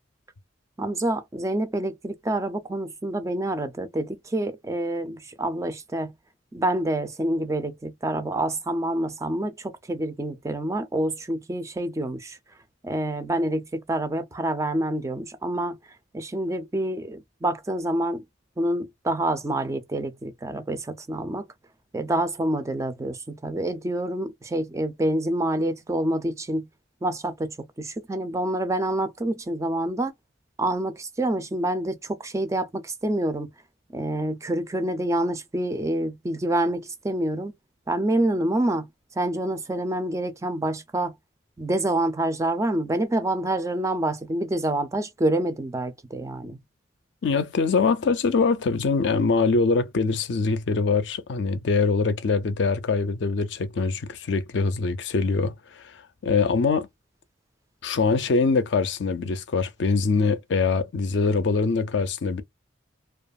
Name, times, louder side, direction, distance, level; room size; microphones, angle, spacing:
voice 1, 0.8-6.1 6.5-12.4 12.8-15.8 16.1-18.2 18.6-21.5 21.9-26.7 27.0-30.1 30.6-33.5 33.9-37.5 37.9-38.9 39.2-41.1 41.6-46.6, right 1 dB, 15° right, 0.3 m, -27 dB
voice 2, 47.2-55.9 56.2-56.9 57.8-62.4, left 4 dB, 60° left, 0.4 m, -23 dB
2.7 x 2.3 x 2.3 m
head